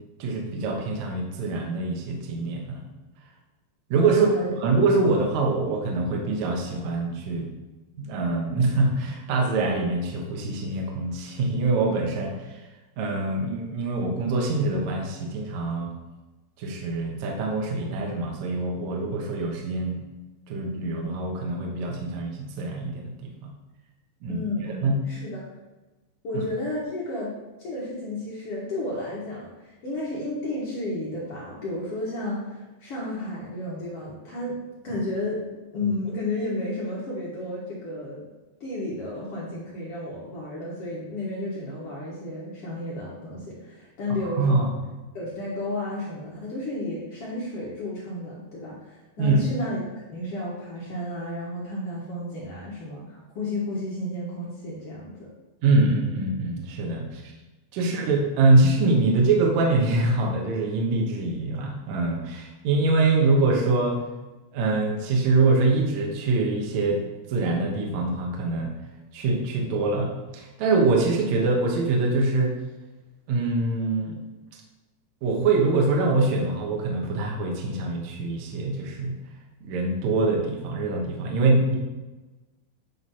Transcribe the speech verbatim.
就是比较偏向于自然的一些景点呢？如果是呃，如果是我的话，我我可能会比较喜欢去，嗯、大自然里面去呼吸新鲜空气，因为我本身，嗯、因因为我工作性质的关系，经常就是在办公室里待着嘛，所以我我如果说有时间就是旅游的话，我可能会比较倾向于一些自然一点的地方。嗯，你嗯觉得呢？嗯，是的。我觉得这个这个事情其实对我来讲，应该是因地制宜的吧。比如说像上海这种地方，它感觉嗯，感觉也没什么特别多这个地理的环境可以让我玩儿的，所以那边就只能玩儿一些商业的东西。但比如说哦，九寨沟啊什么的，它就是以山水著称的，对吧？那去嗯那里肯定是要爬山啊，然后看看风景啊，什么呼吸呼吸新鲜空气这样子。嗯嗯嗯嗯，是的。就是嗯，其实你你的这个观点挺好的，就是因地制宜吧。嗯，因因为如果说，嗯，其实如果说一直去一些自然的地方的话，可能去去多了，但是我其实觉得，我是觉得就是，嗯，我会如果说让我选的话，我可能不太会倾向于去一些就是人多的地方、热闹的地方，因为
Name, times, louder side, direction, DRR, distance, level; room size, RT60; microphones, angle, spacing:
voice 1, 0.2-2.8 3.9-4.3 4.6-7.5 8.0-12.6 13.0-15.9 16.6-20.0 20.5-23.3 24.2-24.4 24.8-25.0 44.2-44.7 49.2-49.4 55.6-57.3 57.7-64.0 64.5-67.0 67.3-68.7 69.1-72.5 73.3-74.1 75.2-79.2 79.6-81.8, right 3 dB, 70° right, 0 dB, 1.9 m, -24 dB
voice 2, 4.1-4.5 24.3-25.4 26.2-27.3 27.6-34.6 34.8-38.2 38.6-44.7 45.1-55.3 57.8-57.9, left 1 dB, 60° left, -6 dB, 1.5 m, -32 dB
9.4 x 3.3 x 5.6 m, 1.1 s
omnidirectional pair, 4.7 m